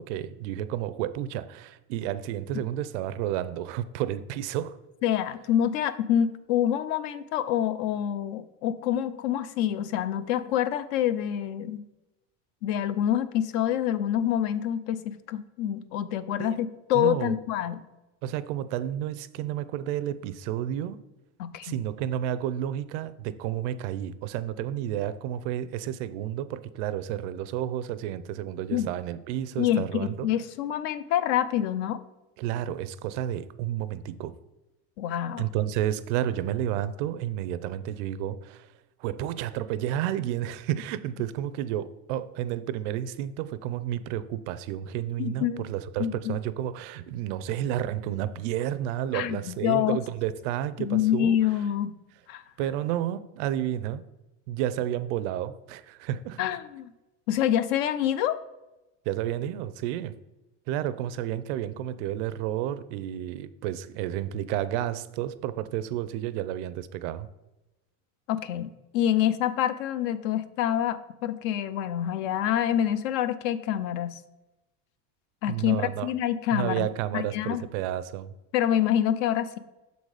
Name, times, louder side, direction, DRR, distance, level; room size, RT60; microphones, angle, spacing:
voice 1, 0.0-4.7 16.4-16.6 16.9-17.4 18.2-21.0 21.6-30.3 32.4-34.4 35.4-38.7 39.0-51.4 52.6-54.0 54.5-56.4 59.1-60.2 60.7-67.3 75.5-76.1 76.5-78.3, right 11 dB, 75° right, 14 dB, 0.5 m, -31 dB
voice 2, 5.0-11.8 12.6-17.8 21.4-21.7 28.7-28.9 29.6-32.0 35.0-35.5 45.2-45.7 46.0-46.4 49.1-50.0 50.8-51.9 52.3-52.4 56.4-56.9 57.3-58.4 68.3-74.2 75.4-76.9 77.1-77.6 78.5-79.6, left 10 dB, 60° left, 14 dB, 0.5 m, -26 dB
6.8 x 4.0 x 4.8 m, 1.0 s
cardioid pair, 165°, 36 cm